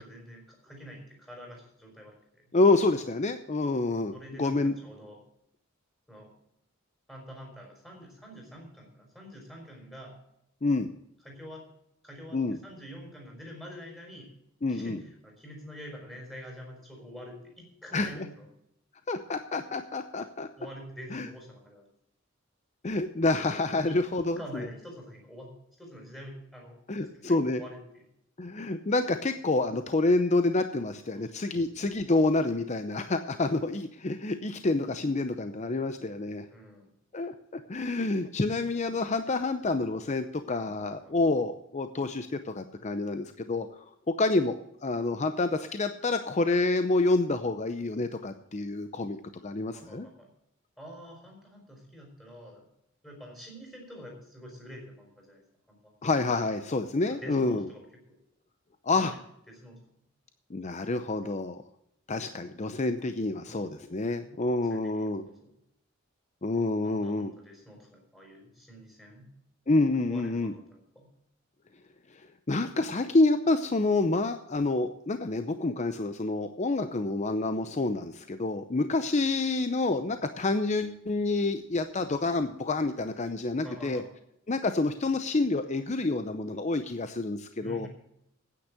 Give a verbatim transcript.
全然か書けないっていう体がちょっと状態悪くて。うん、そうでしたよね。うんうんうん。それでなんかちごめんょうど、その、ハンターハンターがさんじゅうさんじゅうさんかんかな、さんじゅうさんかんがうん。書き終わ書き終わってうん。さんじゅうよんかんが出るまでの間に、うんうきん。あの、鬼滅の刃の連載が始まってちょうど終わるっていう、いっかんだけその終わるって伝説を残した漫画であったんす。なるほどっかんの間にね。ひとつの作品が終わっひとつの時代をあの、作った作品が終わそうね。るっていう。なんか結構あのトレンドでなってましたよね。次次どうなるみたいな、あの、い生きてんのか死んでんのかみたいなのありましたよね。うん。ちなみにあの、ハンターハンターの路線とかはい。をを踏襲してとかって感じなんですけど、他にもあの、ハンターハンター好きだったらこれも読んだ方がいいよねとかっていうコミックとかあります？はいはいはいはい。ああ、ハンターハンター好きだったら、やっぱあの心理戦とかがやっぱすごい優れてる漫画じゃないすか、ハンターハンターって。はいはいはい、そうですね。うデスノートとん。かも結構好きですね、あ！デスノートとか。なるほど。確かに路線的にはそうですね。うん路線的にはうんうん。そうそう。うんうんうん。ハンターハンター、デスノートとかやっぱああいう心理戦うんうん問われるうんうん。漫画とやっぱなんか最近やっぱその、まあの、なんかね、僕も感じするその、音楽も漫画もそうなんすけど、昔のなんか単純にやったドカーン、ボカーンみたいな感じじゃなくて、はいはいはい。なんかその人の心理をえぐるようなものが多い気がするんすけど。うん。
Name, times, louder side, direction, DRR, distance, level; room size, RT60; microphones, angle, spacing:
voice 1, 0.0-2.4 4.1-5.2 6.1-6.3 7.1-10.1 11.2-11.6 12.0-14.3 14.7-18.5 20.6-21.9 23.7-24.0 24.4-25.5 25.8-26.8 27.1-28.0 31.1-31.6 36.5-36.9 40.9-41.1 49.7-50.3 50.8-52.6 53.0-55.4 55.7-55.9 57.1-58.2 58.9-59.2 59.5-59.8 61.2-61.5 63.5-63.9 64.6-65.5 66.8-69.3 70.1-71.1 83.6-84.1 87.6-87.9, equal, 5° left, -1 dB, 3.8 m, -47 dB
voice 2, 2.5-4.8 10.6-10.9 12.3-12.6 14.6-15.0 17.9-18.1 19.1-20.5 21.1-21.3 22.8-24.7 26.9-27.6 28.4-36.4 37.1-50.1 56.0-57.7 58.8-59.1 60.5-61.6 62.1-65.3 66.4-67.3 69.7-70.5 72.1-84.0 84.5-87.9, left 2 dB, 35° left, 9 dB, 0.7 m, -28 dB
9.9 x 9.0 x 8.0 m, 0.77 s
head